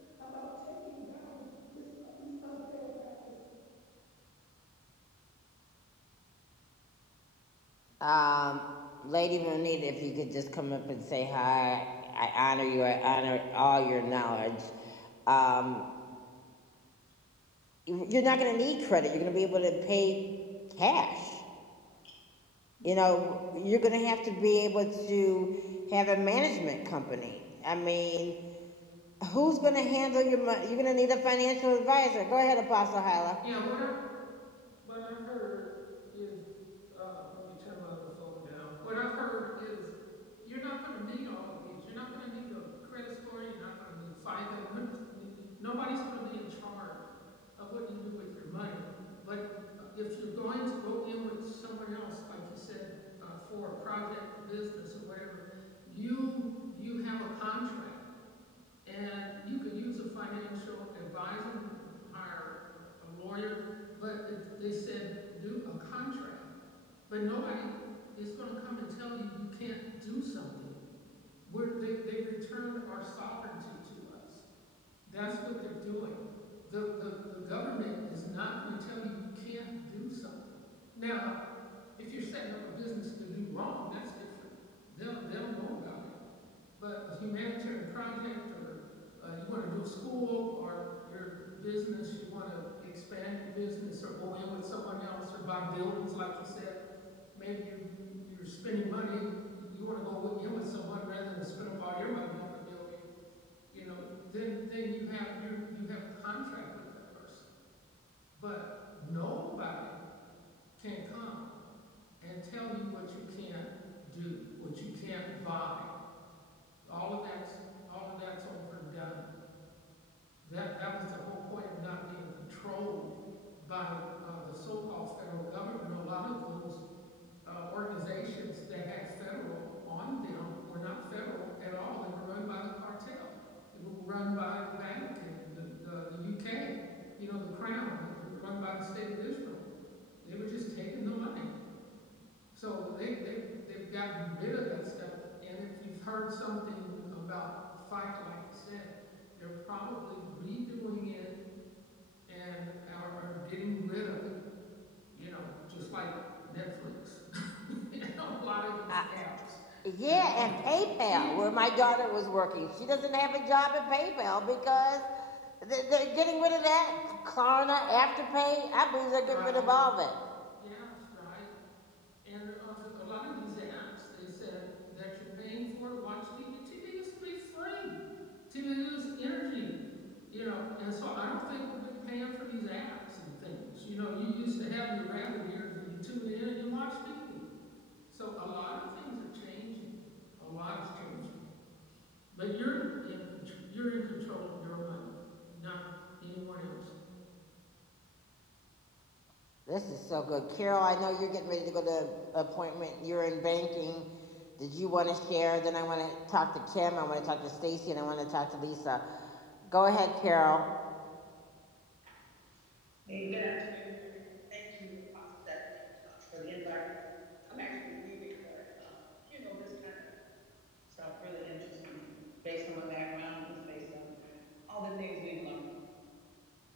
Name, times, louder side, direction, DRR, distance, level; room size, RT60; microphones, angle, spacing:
voice 1, 0.2-1.5 1.7-3.3, equal, 55° left, -7 dB, 1.9 m, -46 dB
voice 2, 8.0-8.6 9.0-11.8 12.1-15.8 17.9-20.2 20.8-21.4 22.8-25.5 25.9-28.3 29.2-33.4 158.9-159.0 159.8-165.3 165.6-170.1 199.7-204.0 204.6-209.0 209.7-210.6, left 2 dB, 15° left, 8 dB, 0.4 m, -29 dB
voice 3, 33.4-34.0 34.8-35.6 36.1-36.4 36.9-39.9 40.4-44.8 45.1-47.0 47.6-48.8 49.2-58.0 58.8-66.4 67.1-67.7 68.2-70.7 71.5-74.4 75.1-76.2 76.6-80.6 81.0-81.4 82.0-84.5 84.9-86.1 86.8-88.8 89.2-96.7 97.3-103.0 103.7-107.4 108.3-108.7 109.0-109.9 110.8-111.5 112.2-113.6 114.0-115.8 116.8-117.6 117.9-119.3 120.4-123.1 123.6-126.8 127.4-133.4 133.7-136.8 137.2-139.6 140.2-141.5 142.6-145.1 145.4-147.5 147.9-148.9 149.4-151.3 152.3-154.3 155.1-156.1 156.5-160.5 161.1-161.4 169.3-169.7 170.5-171.5 172.2-178.0 178.5-179.7 180.3-187.4 188.1-190.0 190.4-191.4 192.3-195.1 195.5-195.8 196.2-196.9, left 1 dB, 75° left, -4 dB, 2.3 m, -41 dB
voice 4, 213.1-216.9 217.4-220.1 221.0-222.1 222.4-225.5, equal, 35° right, -3 dB, 2.1 m, -43 dB
10.5 x 6.2 x 4.6 m, 2.1 s
head